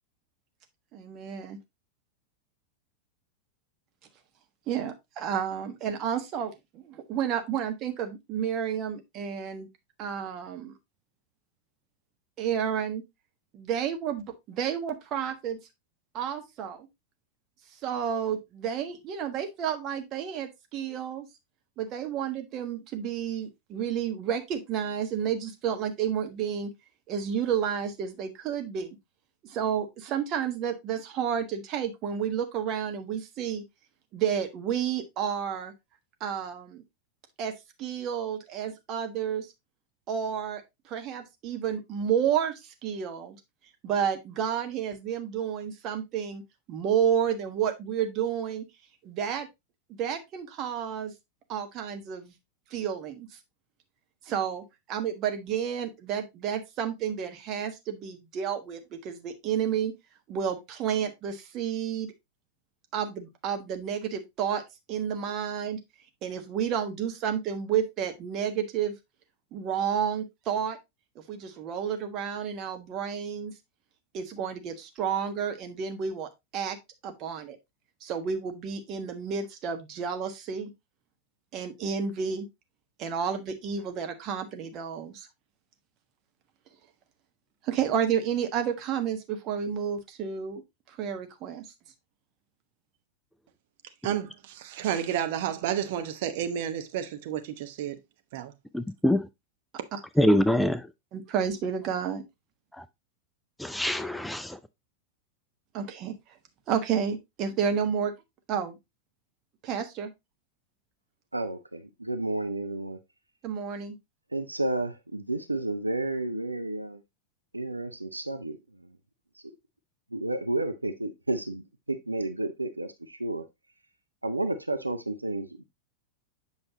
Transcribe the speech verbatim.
Amen. Yeah. Um, and also when I when I think of Miriam and um, Aaron, they were they were prophets also. So they, you know, they felt like they had skills, but they wanted them to be really recognized, and they just felt like they weren't being as utilized as they could be. So sometimes that that's hard to take when we look around and we see that we are um, as skilled as others, or perhaps even more skilled, but God has them doing something more than what we're doing. That that can cause all kinds of feelings. So I mean, but again, that that's something that has to be dealt with, because the enemy will plant the seed of the of the negative thoughts in the mind, and if we don't do something with that negative wrong thought, if we just roll it around in our brains, it's going to get stronger, and then we will act upon it. So we will be in the midst of jealousy and envy and all of the evil that accompany those. Okay, are there any other comments before we move to prayer requests? I'm trying to get out of the house, but I just wanted to say amen, especially to what you just said, Val. Uh, Amen. And praise be to God. Okay. Okay. If there are no more, oh, Pastor. Oh, okay. Good morning, everyone. Good morning. It's uh, this is a very, very uh, interesting subject. Uh, so whoever, whoever picked it has pick, made a good pick, that's for sure. I want to touch on some things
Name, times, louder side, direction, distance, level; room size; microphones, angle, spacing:
voice 1, 0.9-1.6 4.7-9.7 10.0-10.7 12.4-13.0 13.5-15.6 16.1-16.9 17.8-21.3 21.8-26.7 27.1-29.0 29.4-33.6 34.1-35.7 36.2-36.8 37.4-37.5 37.8-39.5 40.1-40.6 40.9-43.4 43.8-46.4 46.7-48.6 49.0-49.5 49.9-51.1 51.5-52.3 52.7-53.3 54.3-59.9 60.3-62.1 62.9-64.6 64.9-65.8 66.2-68.9 69.5-70.8 71.3-73.5 74.1-76.8 77.0-77.6 78.0-80.7 81.5-82.5 83.0-85.3 87.6-90.6 91.0-91.6 101.1-102.2 105.7-106.1 106.7-108.1 108.5-108.8 109.6-110.1 113.4-114.0, right 8 dB, 35° right, 1.3 m, -31 dB
voice 2, 94.0-98.0 98.3-98.5, right 9 dB, 50° right, 0.9 m, -31 dB
voice 3, 98.7-99.3 100.2-100.9 102.8-102.9 103.6-104.6, equal, 5° left, 0.4 m, -24 dB
voice 4, 111.3-113.0 114.3-117.0 117.5-119.0 119.4-119.5 120.1-123.5 124.2-125.6, right 2 dB, 85° right, 0.5 m, -31 dB
8.0 x 5.5 x 2.8 m
figure-of-eight pair, 90°, 0 cm